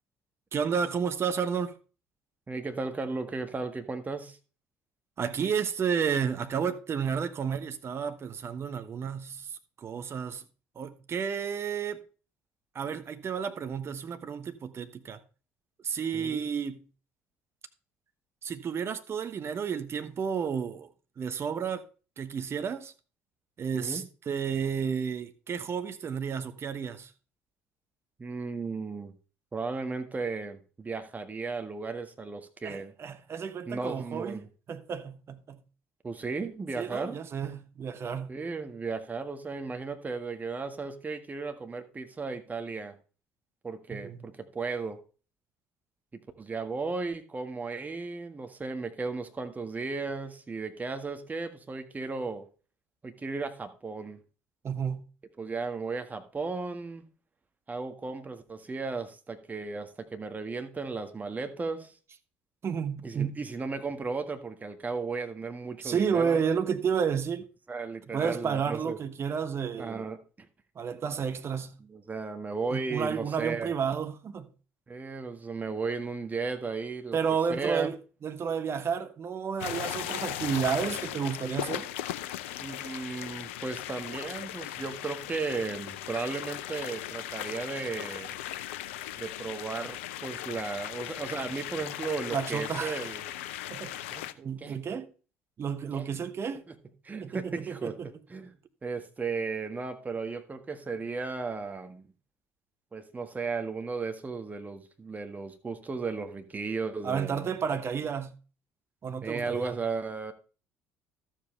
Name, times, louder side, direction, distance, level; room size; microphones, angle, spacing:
voice 1, 0.5-1.7 5.2-9.5 9.8-10.4 10.8-12.1 12.7-15.2 15.8-16.8 18.4-20.9 21.2-21.8 22.2-22.9 23.6-27.1 32.6-34.4 34.7-35.6 36.8-38.3 43.9-44.2 54.6-55.0 62.6-63.4 65.8-67.5 68.1-70.1 70.8-71.8 72.7-74.5 77.1-81.9 92.3-93.0 93.7-93.9 94.4-95.1 95.6-96.6 97.2-98.1 107.0-108.3 109.0-109.8, right 7 dB, 40° right, 1.1 m, -31 dB
voice 2, 2.5-4.4 16.1-16.4 23.7-24.0 28.2-29.1 29.5-32.9 33.7-34.5 36.0-37.2 38.3-43.0 43.6-45.0 46.4-52.5 53.0-54.2 55.4-57.1 57.7-62.0 63.0-66.5 67.7-69.0 69.8-70.5 71.9-73.7 74.9-77.2 77.5-77.9 82.6-88.3 89.1-93.2 94.1-94.3 94.6-94.8 95.9-96.1 96.7-96.8 97.0-97.9 98.3-98.5 98.8-102.1 102.9-107.5 109.2-110.3, right 4 dB, 25° right, 1.6 m, -35 dB
sound 1, 79.6-94.3, left 13 dB, 75° left, 0.5 m, -38 dB
13.0 x 7.4 x 3.3 m
hypercardioid pair, 55°, 7 cm